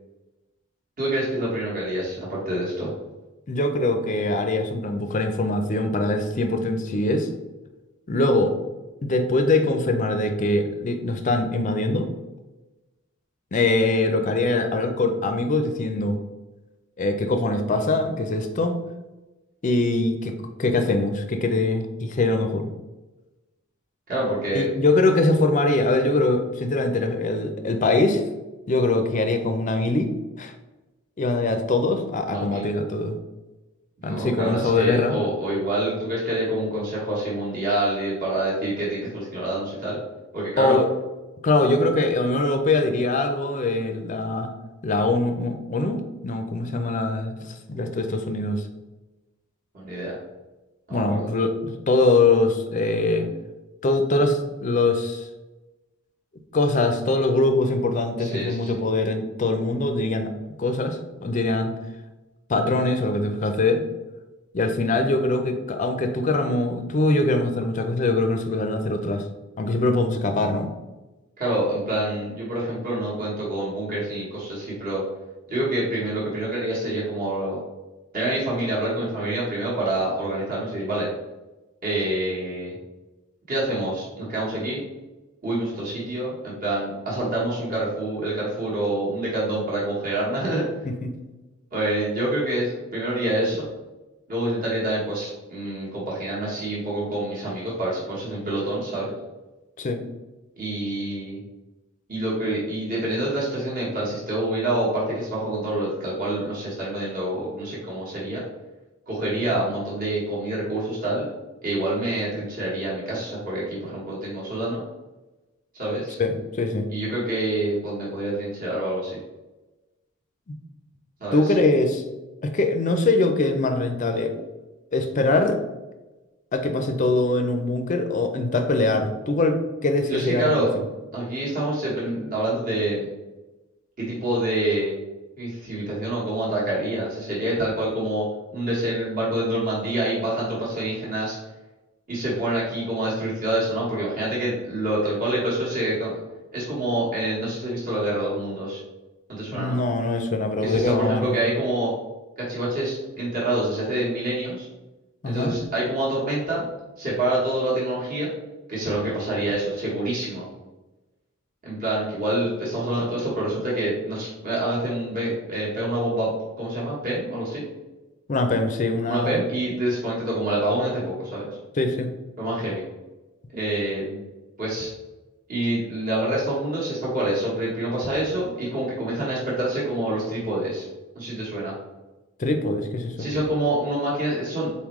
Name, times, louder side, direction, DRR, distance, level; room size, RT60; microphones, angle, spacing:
voice 1, 1.0-2.9 24.1-24.7 32.2-32.6 34.0-40.0 40.3-40.8 49.7-50.2 50.9-51.3 58.2-58.7 71.4-75.0 75.5-77.6 78.1-81.1 81.8-82.8 83.5-84.8 85.4-90.6 91.7-93.7 94.3-99.1 100.6-101.4 102.1-108.4 109.1-111.3 111.6-114.8 115.7-116.2 116.9-119.2 121.2-121.5 130.1-130.7 131.1-133.1 134.0-134.9 135.4-138.2 138.5-141.4 142.1-146.2 146.5-148.8 149.3-149.8 150.6-151.9 152.4-154.7 155.2-156.6 157.0-158.3 158.7-160.4 161.6-167.7 169.1-171.5 172.4-172.8 173.5-174.2 174.6-174.9 175.5-180.9 181.1-181.7 183.2-184.7, right 1 dB, 40° right, -7 dB, 1.1 m, -26 dB
voice 2, 3.5-7.3 8.1-8.5 9.0-12.1 13.5-16.2 17.0-18.8 19.6-20.3 20.6-22.7 24.5-28.2 28.7-30.1 30.4-30.5 31.2-33.2 34.0-35.2 40.6-40.9 41.4-44.5 44.8-47.3 47.7-48.7 50.9-53.3 53.8-55.3 56.5-60.3 60.6-61.7 62.5-63.8 64.5-69.2 69.6-70.7 90.8-91.1 99.8-100.0 116.2-116.8 121.3-122.0 122.4-124.3 124.9-125.6 126.5-129.6 129.8-130.7 149.5-151.3 155.2-155.5 168.3-169.4 171.8-172.1 182.4-183.3, left 2 dB, 35° left, 6 dB, 0.4 m, -22 dB
4.2 x 3.6 x 3.0 m, 1.1 s
head